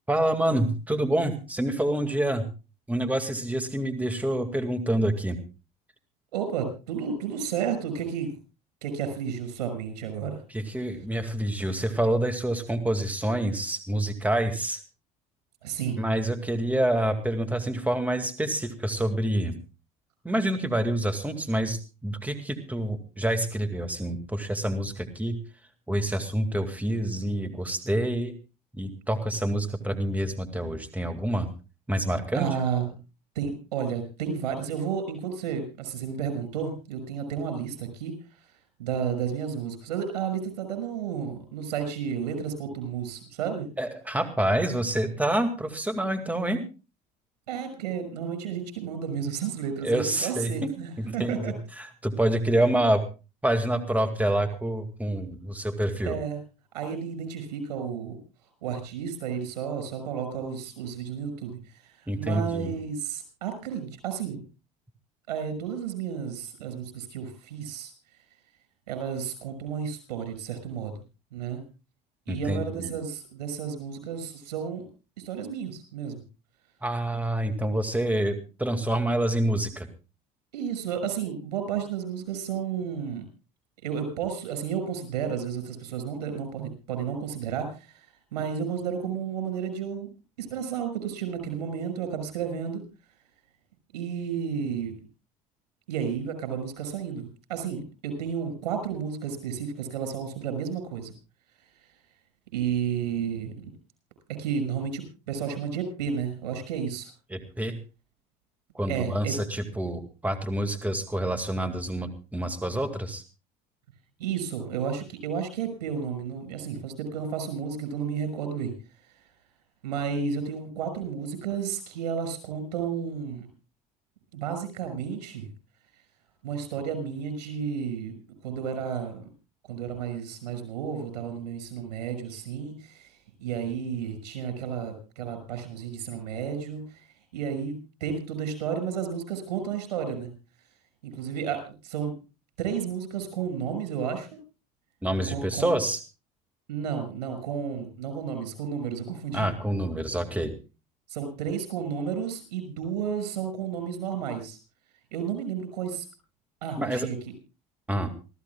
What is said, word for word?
Fala, mano, tudo bom? Você me falou um dia, um negócio esses dias que me deixou perguntando aqui. Opa, tudo, tudo certo. O que que, que que afligiu sua mente O agora? que que me afligiu? Você falou das suas composições musicais, Sim. mas eu queria perguntar assim de forma mais específica sobre, imagino que varia os assuntos, mas do que que tu já escreveu assim? Poxa, essa música aqui ou esse assunto eu fiz e gostei e toco essa música para mim mesmo até hoje. Tem alguma mais marcante? Ah, tem, olha, tem várias. Eu vou, enquanto você, assim, você me perguntou, eu tenho até uma lista aqui da- das minhas músicas. A, a lista tá dando no, no site letras ponto mus, sabe? Rapaz, você tá profissional então, hein? É, porque normalmente é a gente que manda mesmo essas letras, aí Eu eu só sei, aceito. entendi. Tu pode criar uma página própria lá com, com o seu perfil. É, aí ele identifica o, o artista e ele só, só coloca os, os vídeos no YouTube. Entendi. Mas, acredito, assim, é, todas as minhas as músicas que eu fiz, elas contam uma história, de certo modo, né? E a maioria Entendi. dessas, dessas músicas são histórias minhas mesmo. Ah, então você transforma elas em música. Isso, assim, boa parte das músicas são. Eu, eu posso, assim, eu considero, às vezes outras pessoas não, de- não podem, podem não considerar, mas eu considero como uma maneira de eu expressar o que eu estou sentindo naquele momento, eu acabo escrevendo, e, e aí acaba a música saindo. Assim, eu tenho quatro músicas específicas que elas falam sobre a mesma coisa. E é que normalmente o pessoal chama de E P, né? Eu acho que é isso. E P, quando É, lança é tipo quatro músicas correlacionadas uma, umas com as outras? isso. Eu acho que eu acho que é E P o nome. Não, assim, faz tempo que eu não faço música, então não me recordo bem. Mas eu tenho quatro músicas que elas contam basicamente uma história minha de quando eu era quando eu era mais mais novo, eu tava no meu ensino médio assim, e aí tinha aquela aquela paixãozinha de ensino médio, e aí teve toda a história, mas as músicas contam a história, né? Inclusive, a- são três músicas com nomes, eu acho, Nomes de com, com pessoas? não, não, com não com nomes, com números, eu Ah, confundi. com números, ok. São três com números e duas são com nomes normais. Eu não me lembro quais. Ah, Mas, achei aqui. ah,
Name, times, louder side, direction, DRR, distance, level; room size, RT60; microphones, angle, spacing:
voice 1, 0.1-2.4 2.9-5.4 10.5-14.8 16.0-19.6 20.2-25.4 25.9-28.3 28.7-31.5 31.9-32.5 43.8-46.6 49.8-50.7 51.0-53.0 53.4-56.1 62.1-62.7 72.3-72.9 76.8-79.9 107.3-107.8 108.7-113.2 145.0-146.0 149.3-150.5 156.8-157.1 157.9-158.1, right 1 dB, 5° right, 7 dB, 2.2 m, -27 dB
voice 2, 6.3-8.3 8.8-10.4 15.6-16.0 32.3-32.9 33.3-38.1 38.8-43.7 47.5-51.5 56.0-56.4 56.7-58.2 58.6-64.4 65.3-67.9 68.9-71.0 71.3-71.6 72.3-74.8 75.2-76.2 80.5-83.2 83.8-88.1 88.3-90.1 90.4-92.8 93.9-95.0 95.9-101.1 102.5-103.7 104.4-107.1 108.9-109.3 114.2-118.7 119.8-123.5 124.3-125.5 126.4-128.1 128.4-129.3 129.6-137.0 137.3-140.3 141.0-142.1 142.6-144.3 145.3-145.7 146.7-149.5 151.1-154.6 155.1-156.1 156.6-157.2, right 7 dB, 80° right, 9 dB, 6.0 m, -32 dB
27.5 x 14.5 x 2.3 m, 0.32 s
hypercardioid pair, 75°, 21 cm